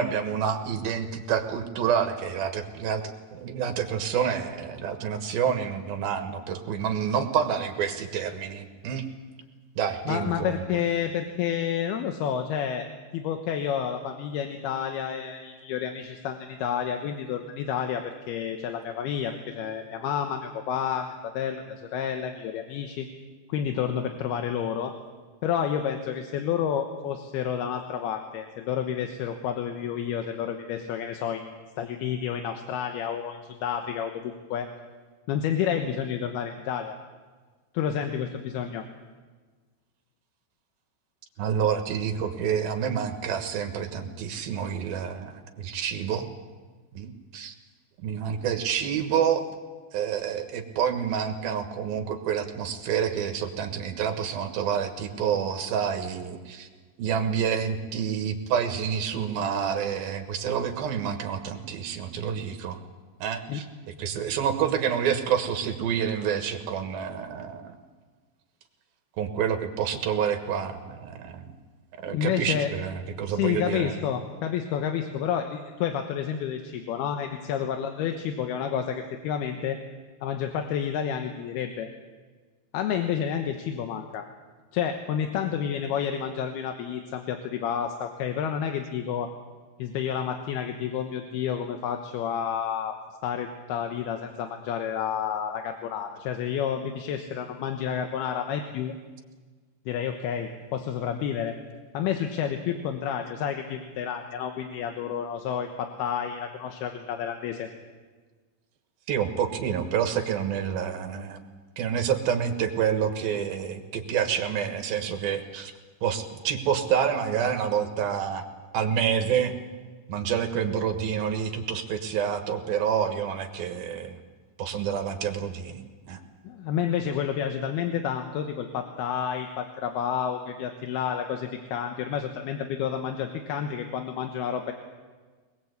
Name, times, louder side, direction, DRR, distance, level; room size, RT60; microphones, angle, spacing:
voice 1, 0.0-3.0 3.3-9.1 9.8-10.6 41.4-46.3 46.9-47.5 48.0-49.4 49.9-56.7 57.0-62.8 63.2-63.7 64.0-67.8 69.2-71.5 72.0-74.0 109.1-111.4 111.8-115.7 116.0-118.5 118.7-119.5 120.1-124.2 124.6-126.2, right 8 dB, 70° right, 6 dB, 3.2 m, -28 dB
voice 2, 10.1-12.9 13.1-21.1 21.3-23.1 23.5-24.9 25.4-31.4 31.8-34.7 35.3-37.0 37.7-38.8 63.5-63.6 72.1-72.7 73.3-79.8 80.2-81.9 82.7-84.3 84.7-89.3 89.8-93.0 93.2-98.9 99.9-101.6 101.9-107.7 126.4-134.7, left 8 dB, 80° left, 5 dB, 3.1 m, -30 dB
22.5 x 20.5 x 8.1 m, 1.4 s
omnidirectional pair, 4.5 m